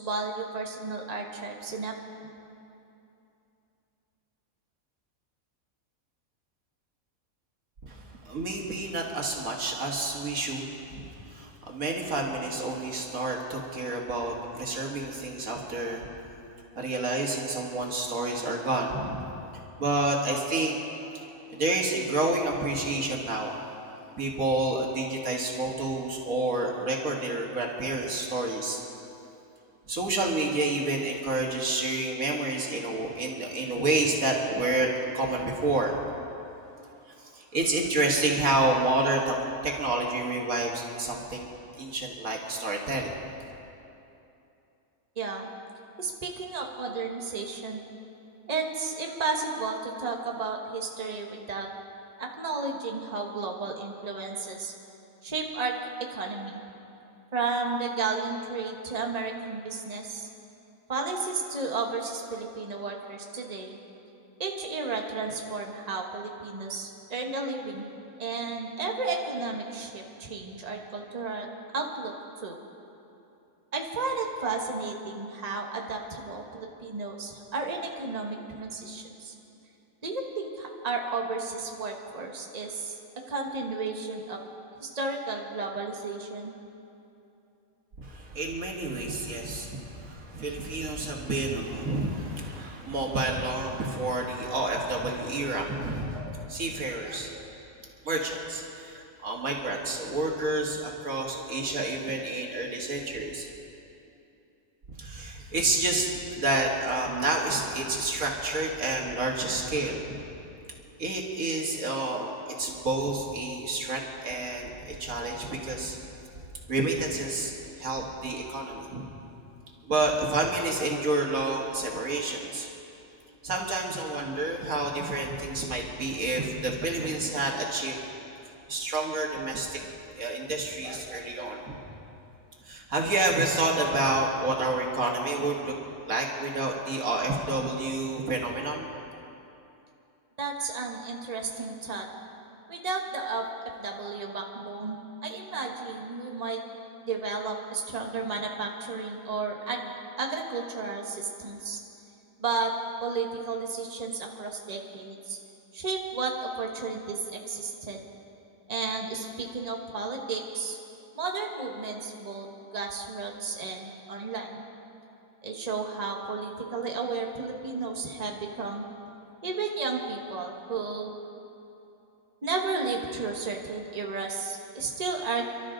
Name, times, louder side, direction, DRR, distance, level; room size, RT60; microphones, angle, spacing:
voice 1, 0.0-1.9 45.2-45.5 46.0-47.8 48.5-51.7 52.2-54.7 55.2-55.7 56.0-56.6 57.3-60.3 60.9-63.7 64.4-67.9 68.2-71.5 71.7-72.1 72.4-72.6 73.7-79.3 80.0-83.0 83.3-84.4 84.8-86.5 140.4-142.1 142.7-143.5 143.8-146.6 147.0-151.8 152.4-152.7 153.0-155.4 155.7-158.0 158.7-160.8 161.1-162.5 162.7-164.6 165.4-168.8 169.4-171.1 172.4-175.4, right 4 dB, 30° right, 1 dB, 1.3 m, -33 dB
voice 2, 7.8-16.1 16.8-19.2 19.8-20.8 21.1-23.6 24.2-28.8 29.9-36.0 37.1-41.5 41.8-43.1 88.0-97.5 98.0-103.5 104.9-110.2 111.0-116.0 116.7-117.5 117.8-119.1 119.8-122.7 123.4-128.0 128.7-129.8 130.2-131.8 132.6-135.7 136.0-138.9, right 2 dB, 85° right, -1 dB, 2.4 m, -29 dB
28.5 x 12.5 x 3.9 m, 2.8 s
omnidirectional pair, 1.4 m